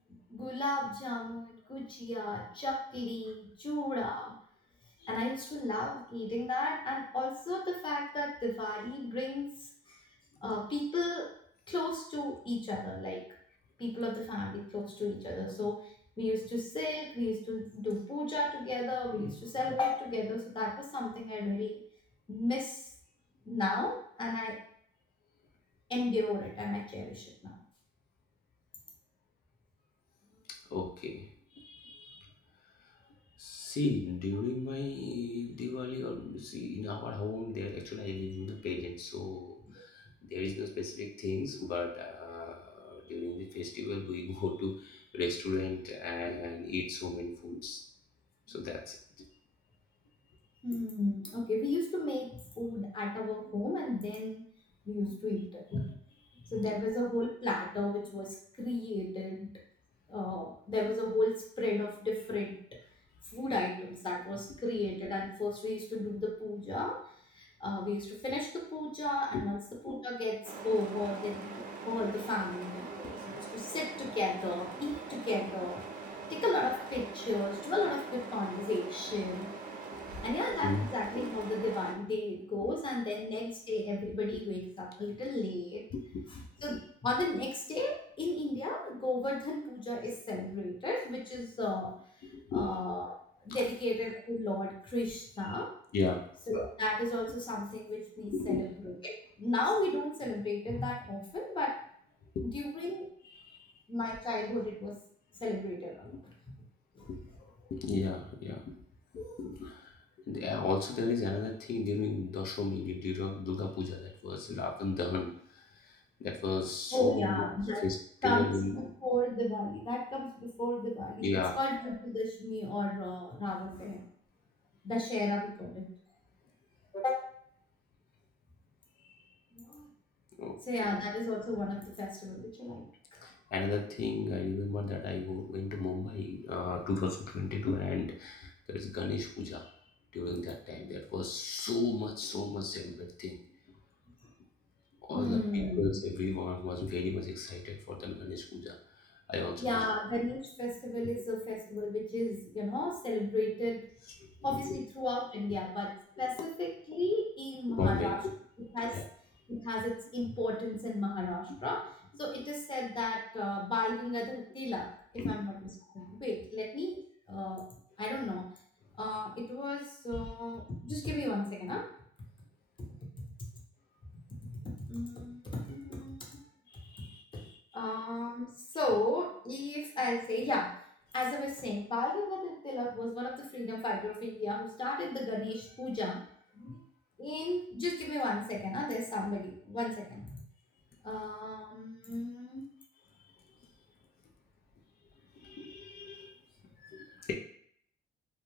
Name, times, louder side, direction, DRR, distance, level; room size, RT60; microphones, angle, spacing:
voice 1, 0.3-4.3 5.1-9.5 9.9-10.0 10.4-11.3 11.7-13.2 13.8-21.8 22.3-22.9 23.4-24.5 25.9-27.5 50.6-52.3 52.6-54.4 54.9-55.9 56.5-59.5 60.1-62.6 63.3-67.0 67.3-69.6 69.8-70.4 70.6-75.8 76.3-79.5 80.2-85.8 86.6-86.7 87.0-91.9 92.5-93.1 93.4-95.7 96.5-98.6 99.0-101.7 102.4-103.0 103.9-104.9 105.4-106.2 106.5-106.6 106.9-107.1 109.2-109.4 116.9-117.8 118.2-121.3 121.6-124.0 124.8-125.8 126.9-127.2 129.5-129.8 130.7-132.8 133.1-133.2 145.1-145.8 149.6-153.8 154.4-155.9 156.2-158.2 158.7-158.9 159.5-161.8 162.2-164.9 165.2-165.5 165.9-167.0 167.3-167.6 168.0-168.4 169.0-171.8 174.4-176.2 177.0-177.1 177.7-180.7 181.1-186.2 186.5-186.8 187.2-190.4 191.0-192.6, left 2 dB, 25° left, -1 dB, 0.8 m, -34 dB
voice 2, 30.7-32.3 33.4-47.8 48.5-49.2 69.3-69.4 80.1-80.2 80.6-80.8 85.9-86.4 92.2-92.7 95.5-95.6 95.9-96.2 98.3-98.6 102.4-102.5 103.2-103.7 107.1-107.3 107.7-108.6 109.4-110.0 110.3-117.5 117.8-117.9 118.2-118.8 121.2-121.6 129.1-129.2 130.4-130.6 133.2-139.8 140.1-143.4 145.1-149.9 152.3-152.4 154.6-154.7 157.8-158.1 158.9-159.1 165.2-165.4 166.0-166.1 176.7-178.0 195.4-196.4 196.8-197.3, left 4 dB, 50° left, 2 dB, 0.4 m, -36 dB
sound 1, 70.4-81.9, right 4 dB, 45° right, 0.5 m, -43 dB
2.3 x 2.2 x 3.0 m, 0.64 s
cardioid pair, 90°, 20 cm